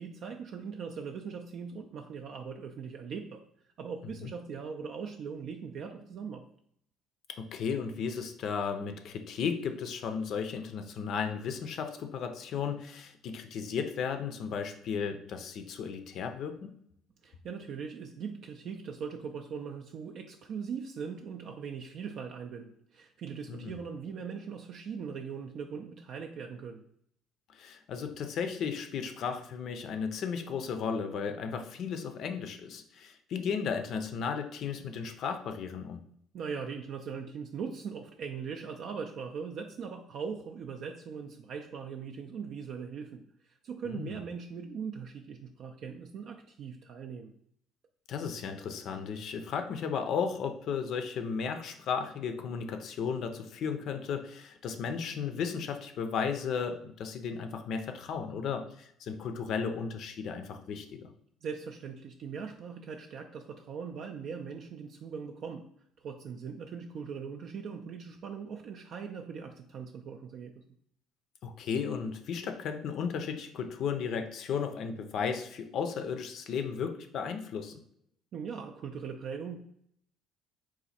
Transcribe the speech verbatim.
Die zeigen schon internationale Wissenschaftsteams und machen ihre Arbeit öffentlich erlebbar. Aber auch Mhm. Wissenschaftsjahre oder Ausstellungen legen Wert auf Zusammenarbeit. Okay, und wie ist es da mit Kritik? Gibt es schon solche internationalen Wissenschaftskooperationen, die kritisiert werden, zum Beispiel, dass sie zu elitär wirken? Ja, natürlich, es gibt Kritik, dass solche Kooperationen manchmal zu exklusiv sind und auch wenig Vielfalt einbinden. Viele diskutieren Mhm. dann, wie mehr Menschen aus verschiedenen Regionen und Hintergründen beteiligt werden können. Also tatsächlich spielt Sprache für mich eine ziemlich große Rolle, weil einfach vieles auf Englisch ist. Wie gehen da internationale Teams mit den Sprachbarrieren um? Naja, die internationalen Teams nutzen oft Englisch als Arbeitssprache, setzen aber auch auf Übersetzungen, zweisprachige Meetings und visuelle Hilfen. So können mehr Hm. Menschen mit unterschiedlichen Sprachkenntnissen aktiv teilnehmen. Das ist ja interessant. Ich frage mich aber auch, ob äh, solche mehrsprachige Kommunikation dazu führen könnte, dass Menschen wissenschaftliche Beweise, dass sie denen einfach mehr vertrauen, oder sind kulturelle Unterschiede einfach wichtiger? Selbstverständlich, die Mehrsprachigkeit stärkt das Vertrauen, weil mehr Menschen den Zugang bekommen. Trotzdem sind natürlich kulturelle Unterschiede und politische Spannungen oft entscheidender für die Akzeptanz von Forschungsergebnissen. Okay, und wie stark könnten unterschiedliche Kulturen die Reaktion auf einen Beweis für außerirdisches Leben wirklich beeinflussen? Nun ja, kulturelle Prägung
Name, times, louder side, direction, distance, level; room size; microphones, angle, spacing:
voice 1, 0.0-3.4 3.8-6.5 17.2-26.8 36.3-47.3 61.4-65.7 66.0-70.6 78.3-79.6, right 6 dB, 55° right, 0.3 m, -40 dB
voice 2, 7.3-16.8 23.5-23.7 27.5-36.0 43.9-44.2 48.1-61.1 71.4-77.8, left 6 dB, 60° left, 0.4 m, -35 dB
3.9 x 2.5 x 4.1 m
cardioid pair, 135°, 0 cm